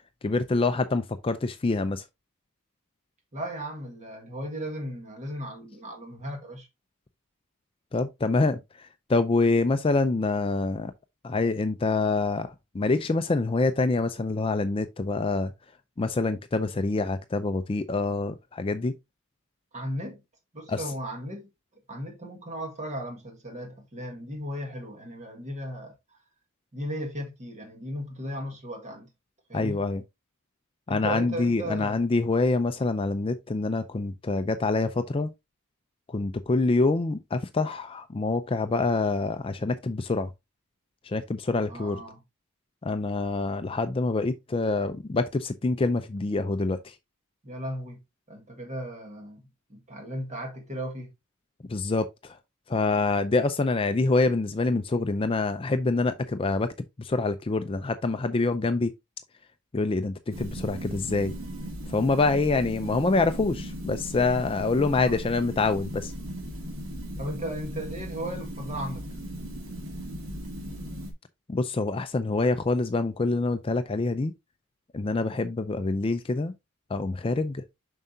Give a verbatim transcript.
كبرت اللي هو حتى ما فكرتش فيها مثلا؟ لا يا عم، ال- الهواية دي لازم لازم نعل- نعلمها لك يا باشا. طب تمام. طب ومثلا آه، عاي... انت مالكش مثلا هواية تانية مثلا اللي هو على النت بقى، مثلا كتابة سريعة، كتابة بطيئة، الحاجات دي؟ على النت. بص، أس... هو على النت على النت ممكن اقعد اتفرج على مسلسلات افلام، دي هواية حلوة يعني بقى، دي بقى دي ليا فيها كتير يعني، دي ممكن تضيع نص الوقت عندي. أنت ايوه فاهمني؟ ايوه. انت انا انت انت عندي انا عندي هواية مثلا على النت، ان انا كنت جات عليا فترة كنت كل يوم افتح مواقع بقى عشان اكتب بسرعة، عشان اكتب بسرعة على الكيبورد. اه انا لحد ما بقيت آه، بكتب ستين كلمة في الدقيقة اهو دلوقتي. يا لهوي، ده انت كده اتعلمت، قعدت كتير قوي فيها. بالظبط. فدي اصلا انا دي هوايه بالنسبه لي من صغري، ان انا احب ان انا ابقى بكتب بسرعه على الكيبورد ده، حتى لما حد بيقعد جنبي يقول لي ايه ده انت بتكتب بسرعه كده ازاي؟ فهم بقى ايه يعني، ما هم ما يعرفوش، بس آه، اقول لهم عادي عشان انا متعود بس. طب انت انت ايه الهواية المفضلة عندك؟ بص، هو احسن هوايه خالص بقى من كل اللي انا قلت لك عليها دي، ان انا بحب ابقى بالليل كده اقوم خارج،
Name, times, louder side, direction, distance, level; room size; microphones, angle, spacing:
voice 1, 0.2-2.0 7.9-10.9 11.2-15.5 16.0-18.9 20.7-20.8 29.5-30.0 30.9-35.3 36.1-40.3 41.0-42.0 42.8-47.0 51.7-52.4 52.7-56.7 57.0-58.9 59.7-61.3 61.9-66.1 71.5-74.3 74.9-76.5 76.9-77.6, left 3 dB, 25° left, 0.4 m, -26 dB
voice 2, 3.3-6.7 19.7-20.2 20.5-21.5 21.9-25.9 26.7-29.1 29.5-29.8 30.9-32.0 41.7-42.2 47.4-48.0 48.3-51.1 64.7-65.2 67.2-69.1, equal, 35° right, 1.7 m, -36 dB
sound 1, 60.3-71.1, equal, 65° right, 2.2 m, -37 dB
7.3 x 5.5 x 2.6 m
head